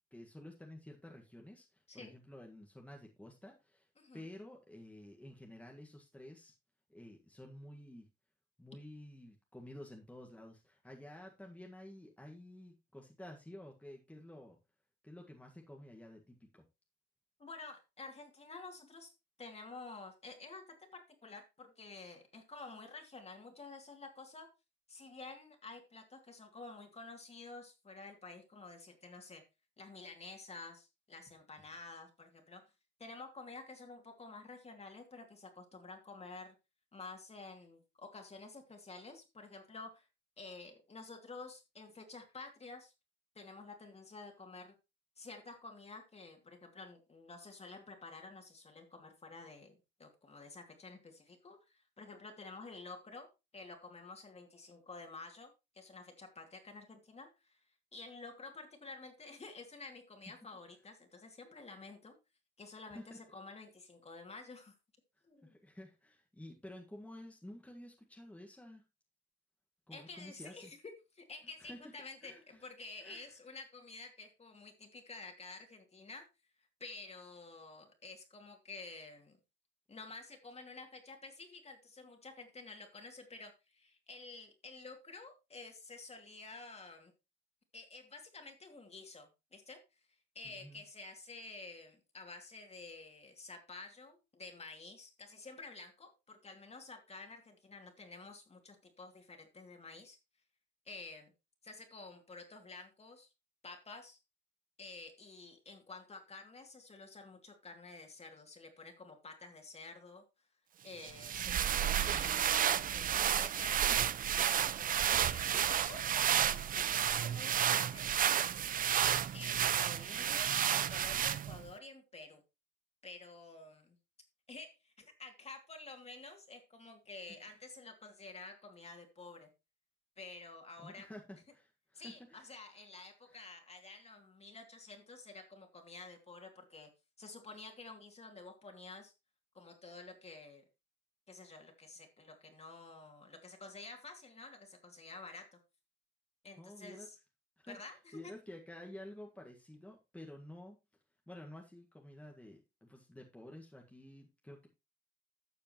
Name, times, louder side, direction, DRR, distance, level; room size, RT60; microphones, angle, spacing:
voice 1, 0.1-6.5 6.9-8.1 8.6-14.6 15.0-16.6 62.8-63.2 65.4-68.8 69.9-70.7 71.6-71.9 72.2-72.6 73.0-73.2 90.4-90.8 130.8-132.5 133.3-133.4 146.6-147.1 147.6-150.8 151.3-154.7, left 1 dB, 5° left, 0 dB, 1.8 m, -52 dB
voice 2, 17.4-19.1 19.4-24.5 24.9-29.4 29.8-32.6 33.0-36.5 36.9-40.1 40.4-42.9 43.3-44.7 45.2-57.6 57.9-62.2 62.6-64.7 65.2-65.5 69.9-76.3 76.8-79.4 79.9-87.1 87.7-89.8 90.3-100.2 100.8-101.3 101.6-103.3 103.6-104.2 104.8-110.2 110.8-113.9 114.3-118.6 119.3-122.4 123.0-124.0 124.5-129.5 130.2-131.1 131.9-136.9 137.2-139.1 139.5-140.7 141.3-145.6 146.4-147.2 147.6-148.3, left 3 dB, 30° left, 4 dB, 2.7 m, -51 dB
sound 1, 111.0-121.7, right 9 dB, 45° right, 0.4 m, -31 dB
12.5 x 6.8 x 3.1 m, 0.26 s
cardioid pair, 90°, 20 cm